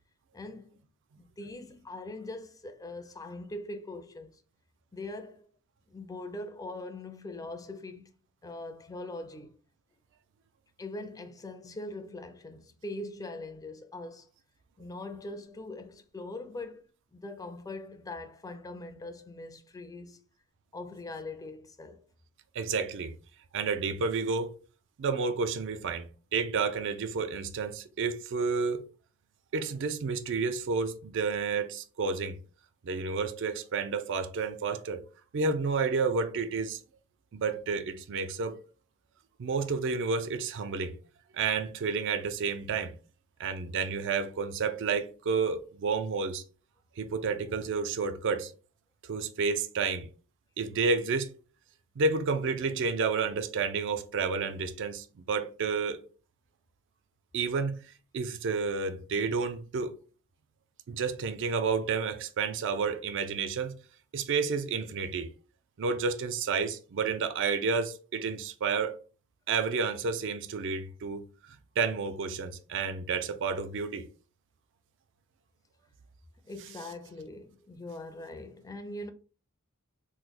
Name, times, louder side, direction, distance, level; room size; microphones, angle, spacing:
voice 1, 0.3-0.8 1.2-4.4 4.9-5.5 5.9-8.1 8.4-9.5 10.8-14.3 14.8-16.8 17.1-20.2 20.7-22.0 76.4-79.1, left 2 dB, 15° left, 0.4 m, -42 dB
voice 2, 22.5-23.1 23.5-24.5 25.0-28.8 29.5-32.4 32.8-35.0 35.3-36.8 37.3-38.6 39.4-41.0 41.3-42.9 43.4-46.4 47.0-48.5 49.0-50.1 50.6-51.3 52.0-56.0 57.3-57.8 58.1-59.9 60.9-63.8 64.1-65.3 65.8-68.9 69.5-71.2 71.8-74.0, right 5 dB, 60° right, 0.4 m, -30 dB
3.1 x 2.1 x 3.6 m
head